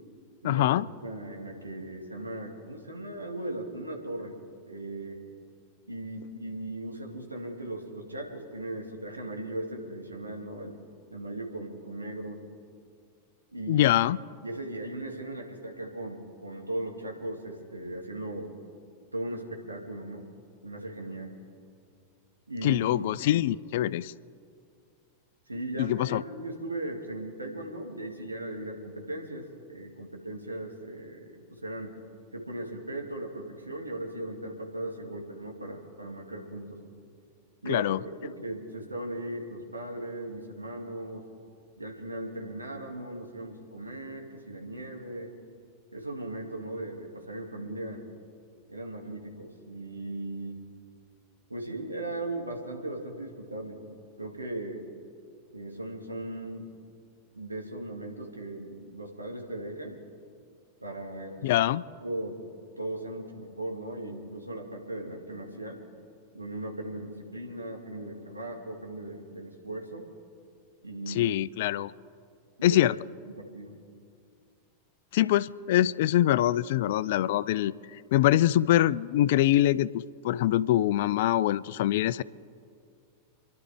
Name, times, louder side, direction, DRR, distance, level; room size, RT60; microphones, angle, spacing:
voice 1, 0.4-0.9 13.7-14.2 22.6-24.1 25.8-26.2 37.7-38.0 61.4-61.8 71.1-71.9 72.6-73.0 75.1-77.7 78.1-82.2, left 13 dB, 55° left, 18 dB, 0.4 m, -24 dB
voice 2, 1.0-4.3 4.7-5.2 5.9-10.8 11.1-12.4 13.5-13.9 14.4-18.5 19.1-20.3 20.6-21.3 22.5-22.8 25.5-29.4 29.7-32.0 32.3-36.8 37.6-41.2 41.8-45.3 45.9-48.0 48.7-50.6 51.5-53.8 54.2-54.8 55.5-56.7 57.3-60.0 60.8-61.5 62.0-62.4 62.8-65.8 66.3-70.0 70.8-71.3 72.6-72.8 73.3-73.7, right 1 dB, 80° right, 0 dB, 2.3 m, -38 dB
28.5 x 11.5 x 3.6 m, 2.3 s
figure-of-eight pair, 90°, 0 cm